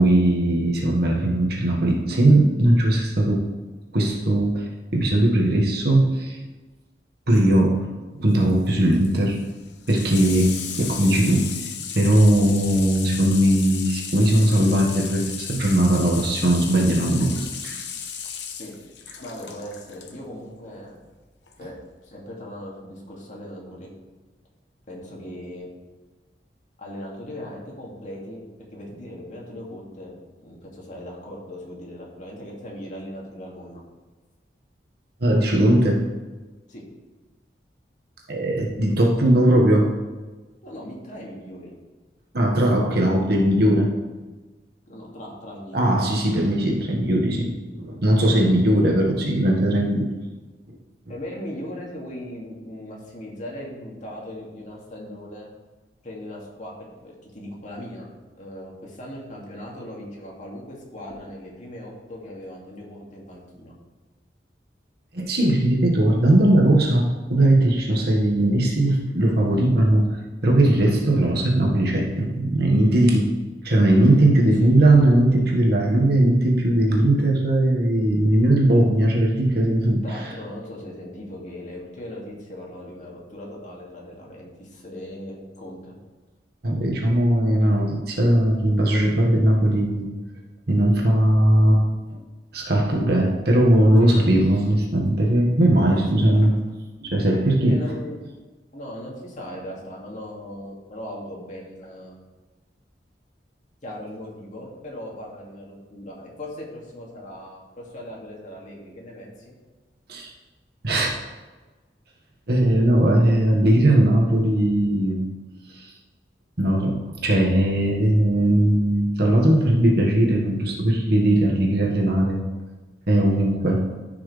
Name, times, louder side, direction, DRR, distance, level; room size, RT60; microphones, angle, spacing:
voice 1, 0.0-3.5 3.9-4.7 4.9-6.4 7.3-7.9 8.2-9.4 9.9-11.5 11.9-17.9 35.2-36.1 38.3-39.9 42.3-43.9 45.7-50.1 65.1-70.1 70.4-73.3 73.6-80.0 86.6-90.1 90.7-92.2 92.5-96.5 97.0-97.8 110.1-110.3 110.8-111.1 112.5-115.2 115.7-115.9 116.6-116.9 117.2-122.4 123.1-123.9, right 1 dB, 65° right, -1 dB, 1.6 m, -19 dB
Water tap faucet / Sink (filling or washing), 8.3-20.2 21.5-21.6, left 7 dB, 80° left, 1.0 m, -35 dB
voice 2, 19.2-21.0 21.6-21.7 22.0-23.9 24.9-25.7 26.8-28.4 28.7-33.8 36.7-36.9 40.6-41.7 44.9-46.0 51.1-55.5 56.0-63.8 74.4-74.7 80.0-86.0 94.0-94.1 96.0-96.5 97.7-98.2 98.7-102.2 103.8-109.6, left 1 dB, 45° left, -3 dB, 2.4 m, -38 dB
14.0 x 6.0 x 3.4 m, 1.3 s
head